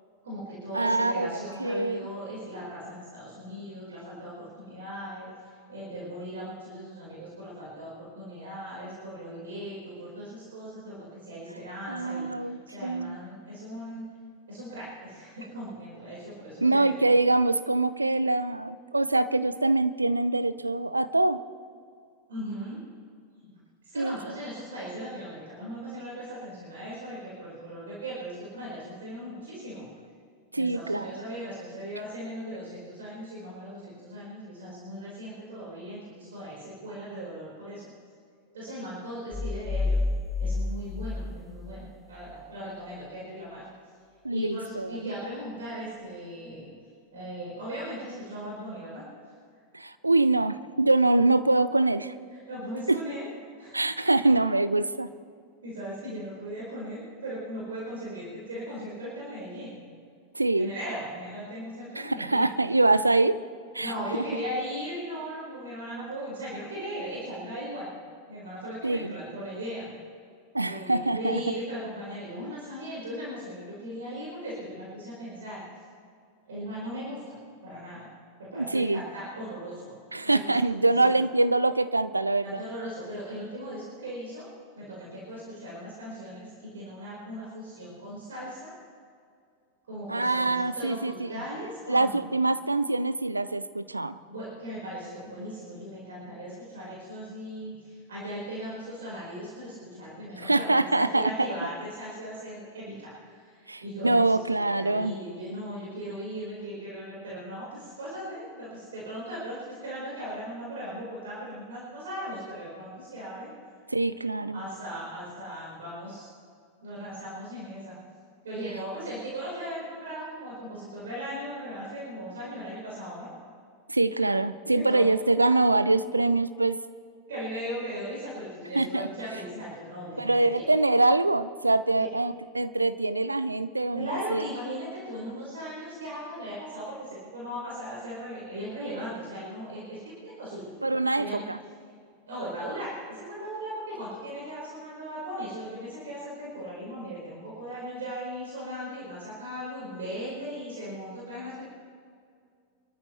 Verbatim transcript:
Como que toda esa generación que ha vivido es la raza en Estados Unidos, la falta de oportunidades, el ver morir a muchos de sus amigos por la falta de oportunidades, por el gueto, por todas esas cosas, pero como que sí hay esperanza y, o sea, el man es un, es un crack, como que de hecho por eso No, y que se, digamos como que la, o sea, que ellos también tienen derecho a todo. ujú. Es que cuando en esos países latinoamericanos uno casi no le presta atención a eso, de que por el color de piel, pero es que allá sufrimos muchísimo. En Sí, Estados Unidos la claro. migración se dio hace menos de doscientos años, sí, más o menos doscientos años, y o sea, es muy reciente todavía, entonces todavía hay secuelas de dolor por eso. Entonces el man todo decide de ello, es muy bueno, es muy bueno, la verdad, lo recomiendo, Kendrick Lamar. Y, por su, y te Listo. voy a preguntar, este, eh, obviamente has escuchado Bad Bunny, ¿verdad? Uy, no, yo no, no puedo con él. ¿Lo pones con él? No me gusta. Y sabes que yo no podía con él, pero uno puede conseguir, él tiene concierto ahorita en Medellín. En Sí. enero, en enero tengo concierto en Medellín. ¿Y vas a ir? No, yo quería ir, no, no, porque mi hermana no pudo, o sea, yo no quería ir, ella me da igual. Mi hermana fue la que me Sí. entró la idea de, de ir, que la acompañar, y yo, bueno, está bien, entonces me emocioné, yo quería ir porque después yo me puse a pensar, el man no me gusta, para nada, me parece que Sí. canta horroroso, yo no sé por Yo qué no le siento, entiendo lo que canta, la verdad. canta horroroso, pero el último disco que hizo, me tomé el tiempo de escuchar unas canciones y tiene una, una fusión con salsa, como con sonidos Ah, sí, sí, sí. tropicales, Las con últimas canciones sí las he escuchado. bue- que me pareció buenísimo. Yo me encantaría escuchar eso así. Allá él pegando sus alaridos, pero escuchar primero que una gira que va de salsa va a ser épica. Y yo, no, sí, No, quería claro. ir. Yo, no, yo quiero irme, que quiero irme, pero no, pues cosas de, pero, pues, de pronto, de pronto estoy esperando que abran una prueba en Bogotá, pero no, no sabemos, pero de pronto se abre. Sí, claro. Hasta, hasta vamos, nos lanzamos en esa. Que oye, no, pues el tipo no fue nombrado como el compositor del año hace como dos años, el año pasado, ¿no? Sí, claro. Sí, Que por todo, ella se ganó varios premios, pues. que a mí me dio, me dio risa, pero yo después me puse a pensar, yo no, Pero debe que, tener algo, o sea, te, que, en- te entretiene la gente, uno claro, que dice, imagínate tú en unos años ya cuando haya pasado, porque ese tipo no va a pasar a ser rele- él es relevante, o sea, él no, él, él tiene lo suyo. por una Ella, época. no, él va a durar, ese man va a durar porque cuánto tiene ya sonando Bad Bunny, eso yo pensé que iba a ser temporal y no, mire, tiene un poco de años ya ahí sonando y va a sacar algo y vende y se monta otra vez en las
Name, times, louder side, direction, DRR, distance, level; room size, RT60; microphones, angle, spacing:
voice 1, 0.2-12.3 12.7-14.1 14.5-17.0 22.3-22.8 23.4-23.5 23.9-29.9 30.5-37.9 38.5-40.0 40.4-43.6 44.3-46.7 47.1-49.0 52.3-53.3 53.6-53.8 55.6-59.8 60.6-62.5 63.8-67.9 68.3-69.9 70.6-75.6 76.5-78.1 78.5-80.0 80.2-80.5 81.0-81.1 82.4-84.4 84.8-88.7 89.9-92.2 94.3-100.9 101.1-113.5 114.5-116.3 116.8-118.0 118.4-123.3 124.7-125.1 127.3-130.6 133.9-140.6 141.2-141.5 142.3-151.6, equal, 65° right, -6 dB, 4.8 m, -38 dB
voice 2, 0.7-2.1 11.9-13.2 16.6-21.4 24.0-24.4 30.5-31.2 44.2-45.1 49.7-52.1 52.9-53.0 53.7-55.1 60.3-60.7 62.0-63.4 63.7-63.9 64.3-64.4 68.8-69.2 70.5-71.4 78.6-79.0 80.1-82.6 90.1-91.4 91.9-94.2 100.4-101.7 103.7-105.2 113.9-114.6 123.9-126.8 128.7-129.1 130.2-134.4 140.8-141.6, right 2 dB, 85° right, 14 dB, 0.6 m, -24 dB
sound 1, 39.3-41.9, left 3 dB, 10° left, 0.8 m, -29 dB
26.0 x 13.5 x 3.2 m, 2.2 s
figure-of-eight pair, 90°, 0 cm